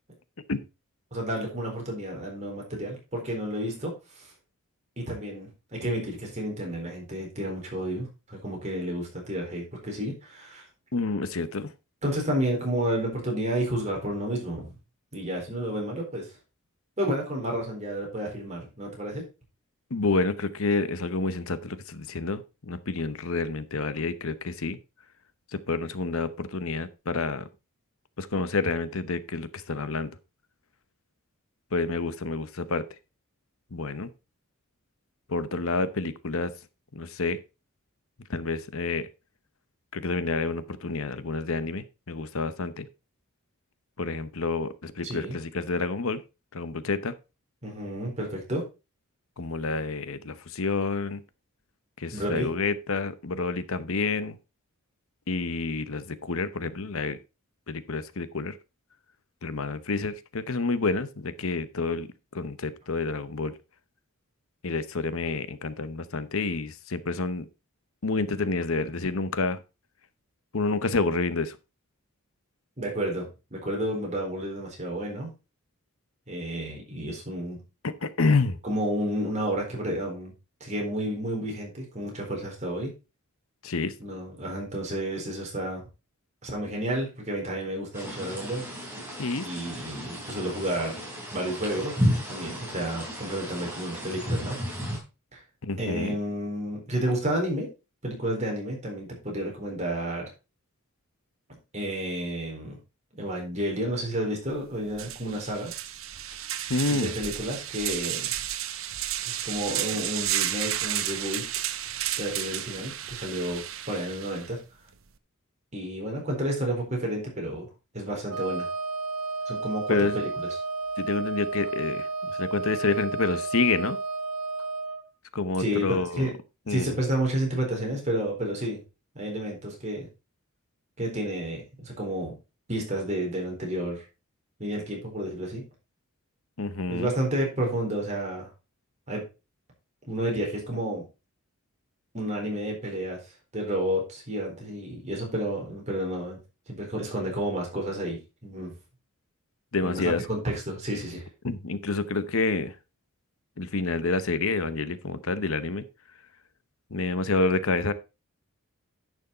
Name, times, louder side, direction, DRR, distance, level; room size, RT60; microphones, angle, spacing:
voice 1, 1.1-4.3 5.0-10.7 12.0-14.7 15.1-16.3 17.0-19.2 45.0-45.4 47.6-48.6 52.1-52.5 72.8-75.3 76.3-77.6 78.6-80.3 80.6-82.9 84.0-85.8 86.4-88.6 89.4-91.0 91.3-92.0 92.3-94.6 95.3-95.4 95.8-97.7 98.0-100.3 101.7-102.8 103.2-105.7 106.9-108.3 109.2-111.5 112.2-114.6 115.7-117.7 117.9-118.7 119.5-120.5 125.6-125.9 126.2-126.3 126.7-128.8 129.1-130.1 131.0-132.4 132.7-134.0 134.6-135.6 136.9-138.5 139.1-139.2 140.1-141.0 142.1-143.2 143.5-146.4 146.7-148.7 149.8-151.3, right 1 dB, 30° right, 0 dB, 4.2 m, -31 dB
voice 2, 10.9-11.7 19.9-24.8 25.5-27.5 28.2-30.1 31.7-32.9 33.7-34.1 35.3-36.5 36.9-37.4 38.3-39.1 39.9-42.9 44.0-46.2 46.5-47.1 49.4-51.2 52.0-54.4 55.3-57.2 57.7-58.6 59.4-62.1 62.3-63.5 64.6-67.5 68.0-69.6 70.5-71.6 77.8-78.6 83.6-83.9 89.2-89.4 95.6-96.2 106.7-107.1 119.9-120.2 121.0-124.0 125.3-126.3 126.7-127.0 136.6-137.1 149.7-150.2 151.4-152.7 153.6-155.8 156.9-157.9, left 3 dB, 70° left, 14 dB, 0.9 m, -28 dB
sound 1, 87.9-95.0, equal, 10° right, 3.8 m, -33 dB
sound 2, 104.5-104.6 104.9-114.5, right 12 dB, 65° right, 0.8 m, -32 dB
Wind instrument woodwind instrument, 118.3-125.0, right 3 dB, 80° right, 1.9 m, -32 dB
10.5 x 6.4 x 4.1 m, 0.28 s
head